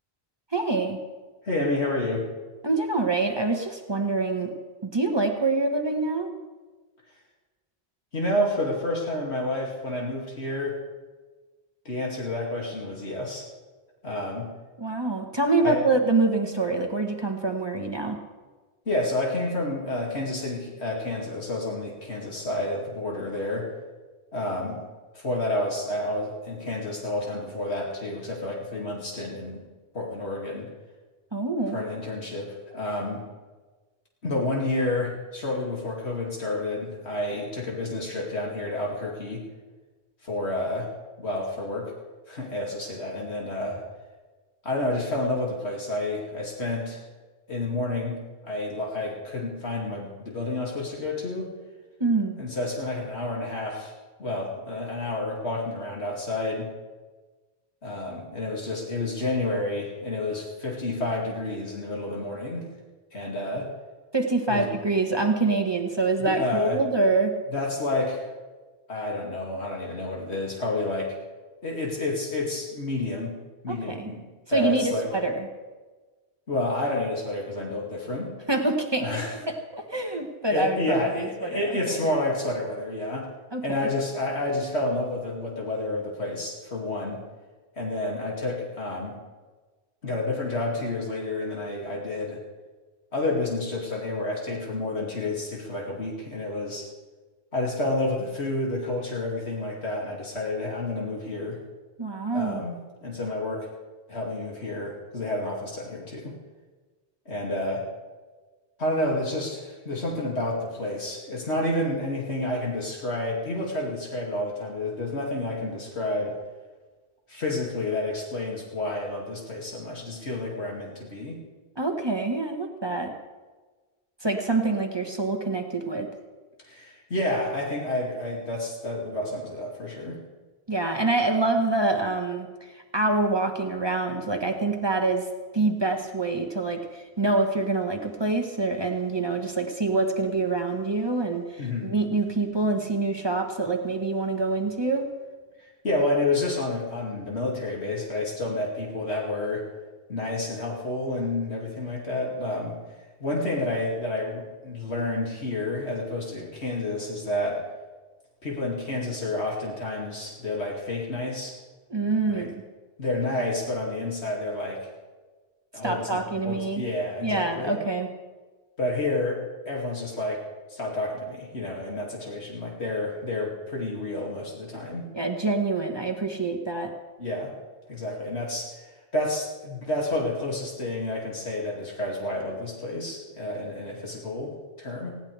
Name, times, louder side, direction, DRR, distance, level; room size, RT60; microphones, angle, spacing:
voice 1, 0.5-1.0 2.6-4.5 4.8-6.3 14.8-18.2 31.3-31.7 52.0-52.4 64.1-67.3 73.7-74.1 74.5-75.5 78.5-79.1 79.7-82.0 83.5-83.8 102.0-102.6 121.8-123.1 124.2-126.1 130.7-132.5 132.7-135.3 135.5-145.1 161.9-162.5 165.8-166.8 167.2-168.1 175.1-176.9, right 3 dB, 25° right, 4 dB, 1.2 m, -26 dB
voice 2, 1.4-2.2 8.1-10.8 11.8-13.4 14.0-14.5 15.6-15.8 18.9-23.7 24.3-24.8 25.1-29.6 29.9-30.7 31.7-33.2 34.2-39.4 40.2-40.9 41.2-41.9 42.3-43.9 44.6-47.0 47.5-51.5 52.4-53.9 54.2-56.7 57.8-62.7 63.1-63.7 64.5-64.7 66.2-66.8 67.5-68.3 68.9-71.2 71.6-73.4 73.6-75.1 76.5-78.3 79.0-79.4 80.5-83.3 83.6-87.2 87.8-89.2 90.0-92.4 93.1-96.9 97.5-101.6 102.3-103.7 104.1-106.3 107.3-107.9 108.8-116.4 117.3-121.4 126.6-130.2 141.6-141.9 145.6-149.6 150.1-152.8 153.2-157.6 158.4-161.5 162.3-162.5 163.0-164.8 165.7-167.8 168.8-169.4 169.7-175.1 177.2-177.5 177.9-178.7 179.1-185.1, left 2 dB, 90° left, -2 dB, 2.8 m, -29 dB
20.0 x 16.0 x 3.4 m, 1.3 s
omnidirectional pair, 1.1 m